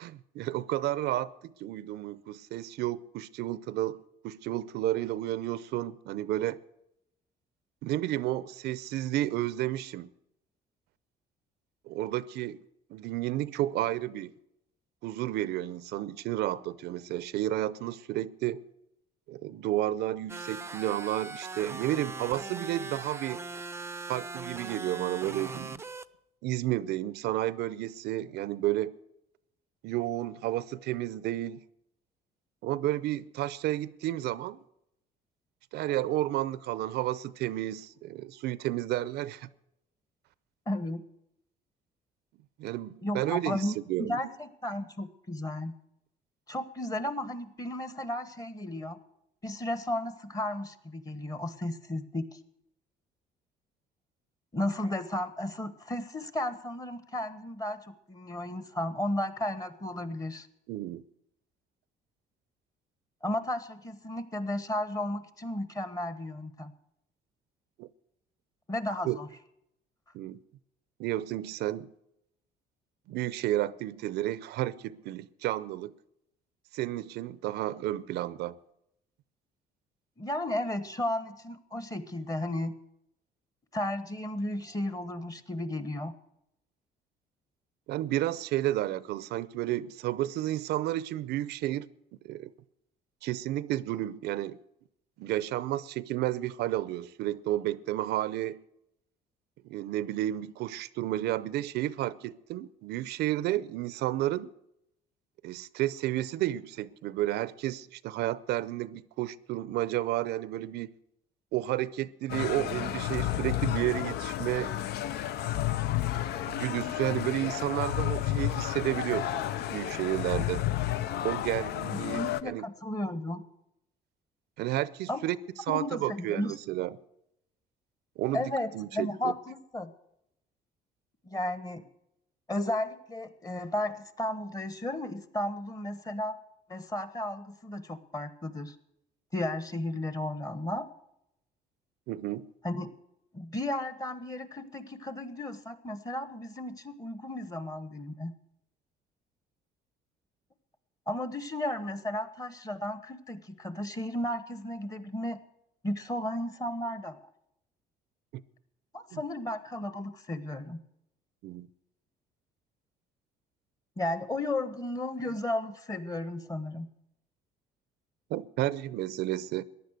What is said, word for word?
Ya, o kadar rahattı ki uyuduğum uyku. Ses yok, kuş cıvıltılı, kuş cıvıltılarıyla uyanıyorsun. Hani böyle ne bileyim o sessizliği özlemişim. Oradaki dinginlik çok ayrı bir huzur veriyor insanın içini rahatlatıyor. Mesela şehir hayatında sürekli e, duvarlar, yüksek binalar işte ne bileyim havası bile daha bir farklı gibi geliyor bana böyle İzmir'deyim, sanayi bölgesi yani böyle yoğun, havası temiz değil. Ama böyle bir taşraya gittiğim zaman işte her yer ormanlık alan, havası temiz, e, suyu temiz derler ya. Evet. Yani Yok ben öyle ama hissediyorum. gerçekten çok güzel. Çok güzel ama hani beni mesela şey geliyor. Bir süre sonra sıkarmış gibi geliyor o sessizlik. Nasıl desem, asıl sessizken sanırım kendini daha çok dinliyor insan. Ondan kaynaklı olabilir. Hmm. Ama taşra kesinlikle deşarj olmak için mükemmel bir yöntem. Ve daha zor. Hmm. Diyorsun ki sen büyük şehir aktiviteleri, hareketlilik, canlılık senin için daha ön planda. Yani evet şu an için o şekilde hani tercihim büyük şehir olurmuş gibi geliyor. Yani biraz şeyle de alakalı. Sanki böyle sabırsız insanlar için büyük şehir e, kesinlikle zulüm. Yani yaşanmaz, çekilmez bir hal alıyor. Sürekli o bekleme hali, e, ne bileyim bir koşuşturmaca. Ya bir de şeyi fark ettim. Büyük şehirde insanların e, stres seviyesi de yüksek gibi. Böyle herkes işte hayat derdinde bir koşturmaca var. Yani böyle bir o hareketliliği, o endişeyi sürekli bir yere yetişme güdüsü. Yani böyle insanlarda o şeyi hissedebiliyorsun büyük şehirlerde. O gerginliği. Kesinlikle Yani katılıyorum. yani herkes Ama sürekli bunu da saate bakıyor yani seviyoruz. mesela. Onu Evet, dikkatimi hani çekti. haklısın. Yani özellikle e, ben İstanbul'da yaşıyorum ve İstanbul'un mesela mesafe algısı da çok farklıdır diğer şehirlere oranla. Hı hı. Hani bir yerden bir yere kırk dakikada gidiyorsak mesela bu bizim için uygun bir zaman dilimi. Ama düşünüyorum mesela Taşra'dan kırk dakikada şehir merkezine gidebilme lüksü olan insanlar da var. Ama sanırım ben kalabalık seviyorum. Hı. Yani o yorgunluğu göze alıp seviyorum sanırım. Tercih meselesi.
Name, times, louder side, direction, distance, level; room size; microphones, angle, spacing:
voice 1, 0.0-6.6 7.8-10.1 11.9-12.6 12.9-14.3 15.0-18.6 19.3-23.4 24.1-25.8 26.4-29.0 29.8-31.6 32.6-34.6 35.7-39.5 42.6-44.2 60.7-61.0 67.8-67.9 69.0-69.2 70.1-70.4 71.0-71.9 73.1-75.9 76.7-78.6 87.9-91.9 92.2-92.5 93.2-94.6 95.2-98.6 99.6-104.5 105.4-110.9 111.5-114.7 116.5-120.6 121.2-122.6 124.6-125.4 125.7-127.0 128.2-129.3 142.1-142.5 158.3-158.4 159.1-159.2 161.4-161.7 168.3-169.6, right 14 dB, 80° right, 0.6 m, -31 dB
sound 1, 20.3-26.1, right 4 dB, 15° right, 0.5 m, -40 dB
voice 2, 40.7-41.0 43.0-45.7 46.5-49.0 49.4-52.2 54.5-60.5 63.2-66.7 68.7-69.3 80.2-82.7 83.7-86.1 121.9-123.4 125.1-125.2 125.7-126.5 128.3-129.9 131.2-131.8 132.5-136.4 136.7-138.7 139.3-140.9 142.6-142.9 143.3-148.3 151.1-155.4 155.8-157.3 158.9-160.8 164.0-166.9, left 1 dB, 20° left, 1.3 m, -34 dB
sound 2, 112.3-122.4, left 12 dB, 75° left, 0.6 m, -31 dB
15.0 x 10.5 x 6.5 m
cardioid pair, 110°, 17 cm